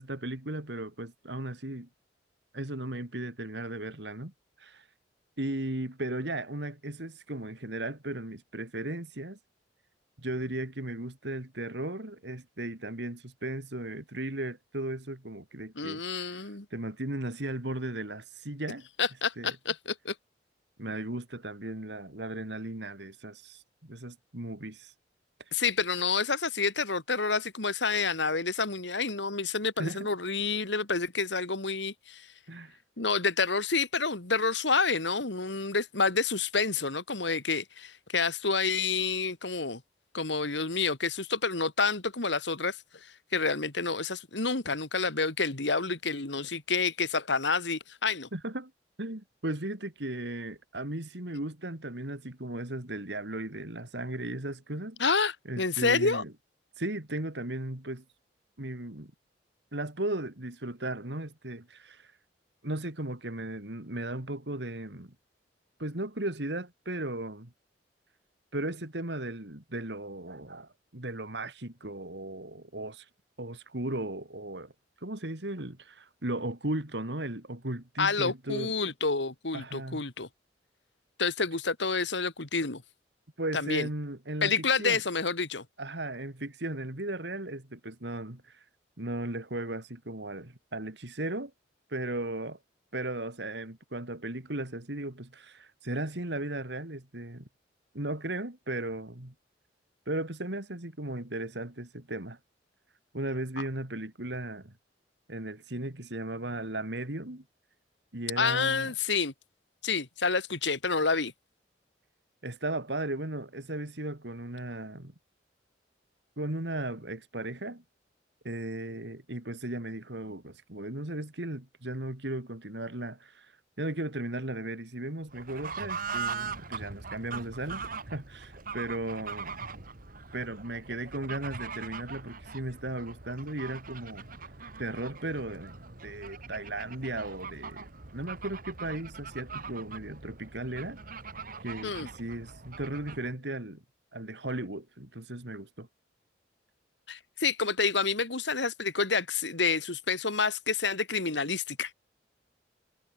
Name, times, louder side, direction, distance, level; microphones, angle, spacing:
voice 1, 0.0-1.9 2.5-4.3 4.6-4.8 5.4-9.4 10.2-16.0 16.3-16.4 16.7-18.9 19.4-19.6 20.8-24.9 29.8-30.1 32.5-32.8 48.3-48.7 49.0-55.0 55.4-56.3 56.8-58.0 58.6-59.1 59.7-62.1 62.6-65.1 65.8-67.5 68.5-73.0 73.4-74.7 75.0-78.7 79.5-80.0 83.4-85.0 85.8-88.4 89.0-91.5 91.9-92.6 92.9-97.5 97.9-99.3 100.1-102.4 103.1-104.7 105.3-107.4 108.1-108.9 112.4-115.1 116.4-117.8 118.4-123.5 123.8-129.6 130.3-134.3 134.8-141.0 141.6-143.8 144.1-145.9, right 1 dB, 70° right, 3.2 m, -36 dB
voice 2, 15.8-16.7 19.0-20.1 25.5-32.3 33.0-39.8 40.1-42.8 43.3-48.3 55.0-56.2 78.0-80.3 81.2-82.8 83.5-83.9 84.4-85.6 108.4-109.3 109.8-111.3 141.8-142.1 147.1-151.9, left 4 dB, 85° left, 2.5 m, -28 dB
Fowl / Bird, 125.3-143.3, right 5 dB, 50° right, 2.4 m, -41 dB
head